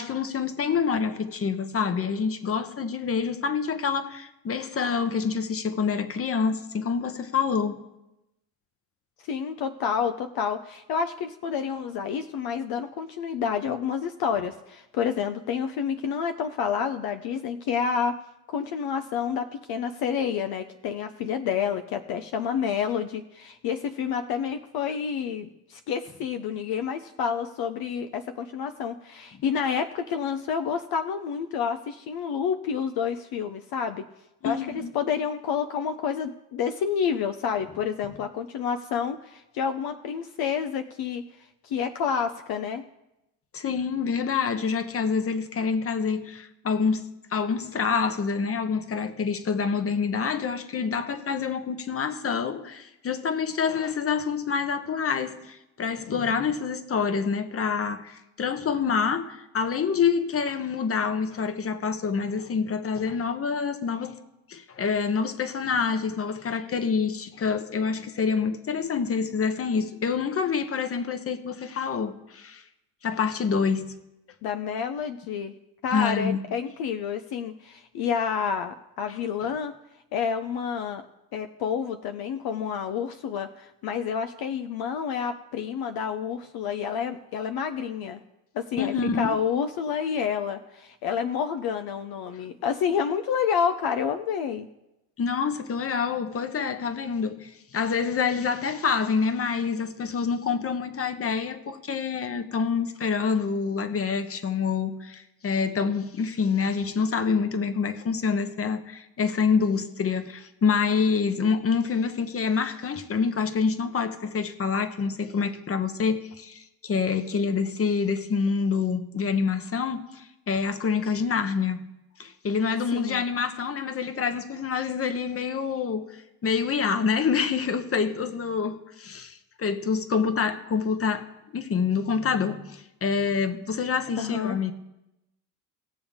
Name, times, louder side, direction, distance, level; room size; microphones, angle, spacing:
voice 1, 0.0-7.8 34.4-34.9 43.5-47.0 47.3-64.1 64.5-72.6 73.0-73.9 75.9-76.4 88.7-89.4 95.2-121.8 122.2-131.3 131.5-134.7, left 5 dB, 35° left, 1.1 m, -27 dB
voice 2, 9.2-18.2 18.5-34.1 34.4-41.3 41.6-42.8 74.4-75.5 75.8-79.7 80.1-81.0 81.3-88.2 88.5-94.7 122.9-123.2 134.2-134.6, left 7 dB, 65° left, 0.7 m, -29 dB
18.5 x 7.0 x 3.6 m
supercardioid pair, 85°, 39 cm